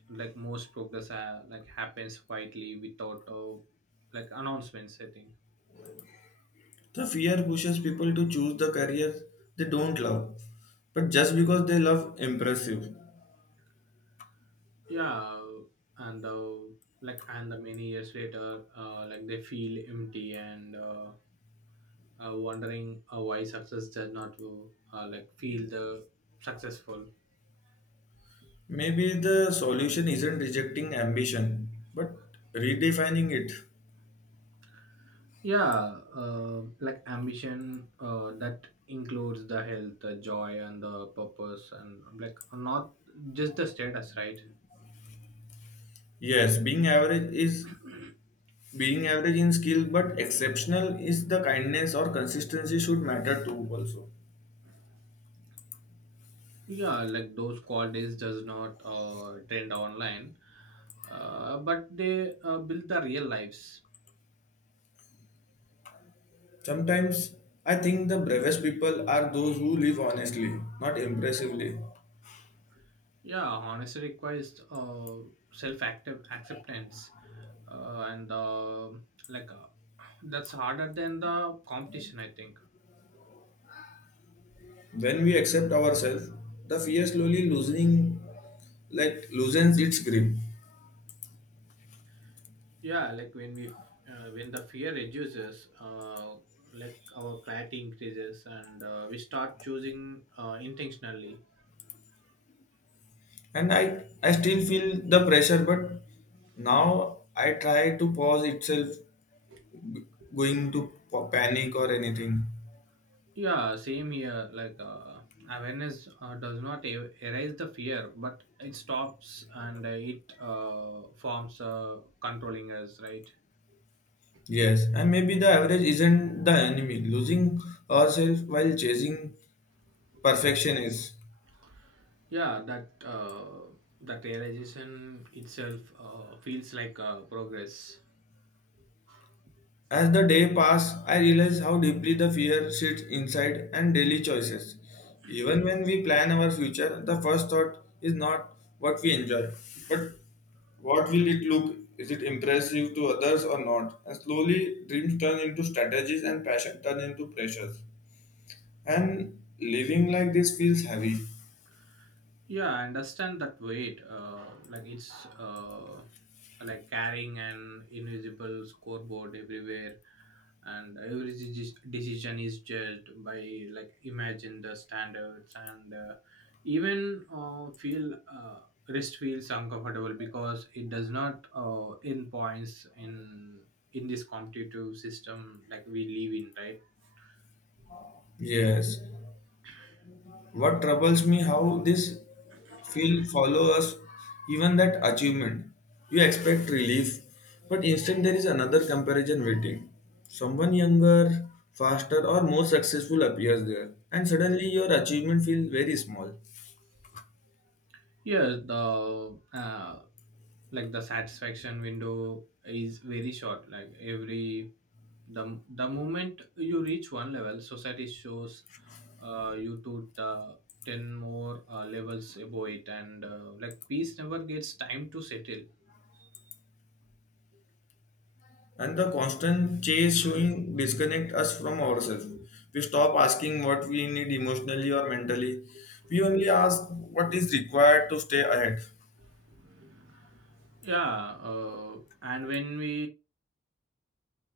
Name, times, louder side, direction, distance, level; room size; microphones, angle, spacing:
voice 1, 0.1-3.6 4.1-5.3 5.8-5.9 14.9-15.6 16.0-16.7 17.0-21.1 22.2-24.7 24.9-26.0 26.4-27.1 34.7-34.9 35.4-38.6 38.9-42.9 43.1-44.4 47.6-48.1 48.8-48.9 56.7-63.8 73.2-77.1 77.4-79.0 79.3-79.7 80.0-82.5 92.8-93.7 94.1-101.4 109.5-109.6 113.4-123.2 131.6-132.0 132.3-138.0 139.1-139.2 145.2-145.4 162.0-162.1 162.5-166.0 166.6-178.6 178.9-183.6 183.9-186.7 187.2-187.3 189.6-190.0 192.5-193.2 208.2-210.1 210.7-214.7 215.3-218.6 219.2-220.6 220.8-225.6 226.1-226.3 230.2-230.4 232.3-232.4 236.0-236.1 237.3-237.4 239.2-240.4 240.8-243.1, right 2 dB, 85° right, 1.0 m, -36 dB
voice 2, 6.9-9.3 9.6-10.4 11.0-13.1 28.7-31.7 31.9-32.2 32.5-33.6 46.2-47.7 48.7-54.1 61.0-61.1 66.6-67.4 67.7-71.9 72.3-72.4 83.7-83.9 84.6-88.5 88.9-90.5 103.5-106.0 106.6-109.0 109.8-110.0 110.3-112.5 124.5-129.3 130.2-131.1 139.9-148.5 148.8-149.6 149.9-150.2 150.8-157.7 158.9-161.3 187.9-188.1 188.4-189.3 190.1-192.2 192.7-195.7 196.1-197.2 197.6-199.9 200.3-201.5 201.8-206.3 228.8-232.4 232.7-238.9, left 3 dB, 40° left, 0.4 m, -26 dB
3.0 x 3.0 x 3.6 m
head